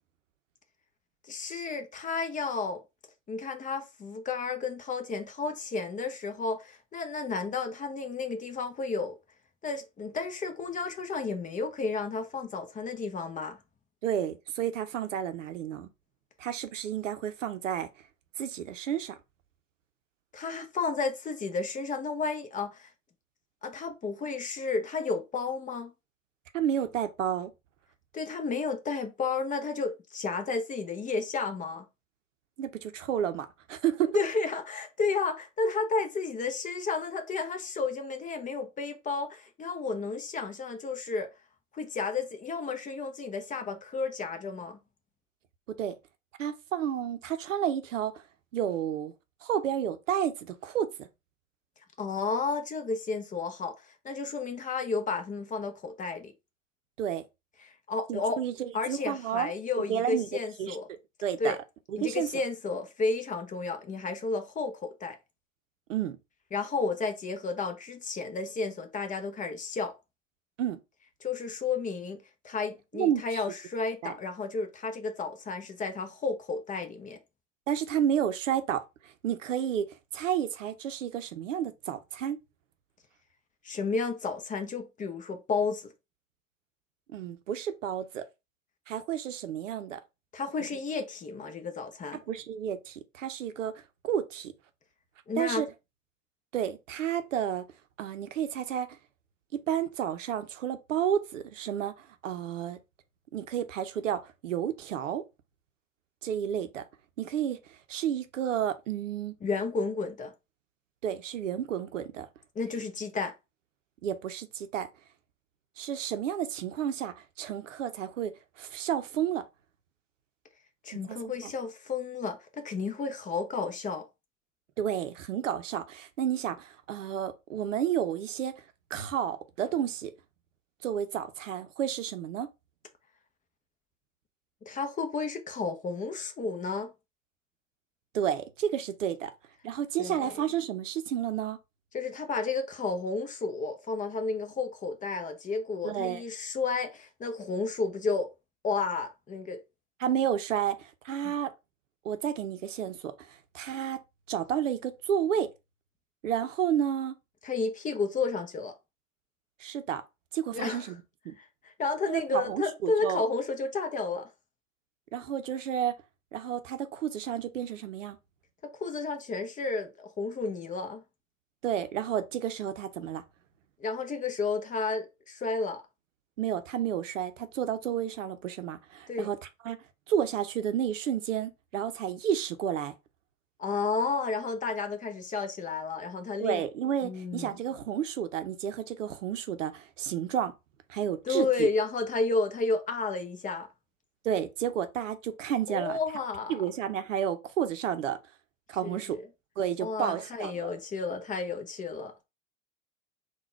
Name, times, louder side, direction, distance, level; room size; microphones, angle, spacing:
voice 1, 1.3-2.8 3.3-9.2 9.6-13.6 20.3-22.9 23.6-25.9 28.1-31.9 34.1-41.3 41.7-44.8 52.0-56.3 57.6-58.4 58.7-60.9 61.4-61.6 62.0-65.2 66.5-69.9 71.2-77.2 83.6-85.9 90.3-92.2 95.3-95.6 109.4-110.3 112.6-113.3 120.8-124.1 134.6-136.9 140.0-140.4 141.9-148.3 148.6-149.6 151.2-151.3 157.4-158.8 160.5-160.9 161.4-164.3 168.6-171.0 173.8-175.8 179.1-179.3 183.6-186.6 187.0-187.5 191.3-193.7 195.7-196.6 198.8-199.3 199.8-202.1, left 4 dB, 20° left, 0.7 m, -32 dB
voice 2, 14.0-15.9 16.4-17.9 18.4-19.2 26.5-27.5 32.6-34.1 45.8-46.0 46.4-48.2 48.5-49.1 49.4-51.1 57.0-57.2 58.1-59.5 59.9-60.3 60.6-60.8 61.2-61.6 61.9-62.3 65.9-66.2 70.6-70.8 72.9-73.4 74.0-74.2 77.7-79.9 80.1-82.4 87.1-88.2 88.9-90.0 92.1-93.7 94.0-94.5 95.4-95.7 96.5-97.7 98.0-99.0 99.5-102.8 103.3-105.3 106.2-106.8 107.2-107.6 107.9-109.3 111.0-112.3 114.0-114.9 115.8-119.5 120.9-121.5 124.8-128.5 128.9-130.1 130.8-132.5 138.1-139.3 139.6-141.6 145.8-146.2 150.0-151.5 152.0-154.0 154.3-155.5 156.2-157.1 159.6-160.0 160.3-161.0 161.2-161.4 162.1-163.2 165.1-165.9 166.3-168.2 171.6-173.2 176.4-179.4 179.6-179.8 180.1-182.9 186.4-190.5 190.9-191.7 194.2-196.0 196.5-198.2 198.7-199.2 199.6-200.7, right 9 dB, 75° right, 0.7 m, -31 dB
3.9 x 2.4 x 4.3 m
figure-of-eight pair, 80°, 38 cm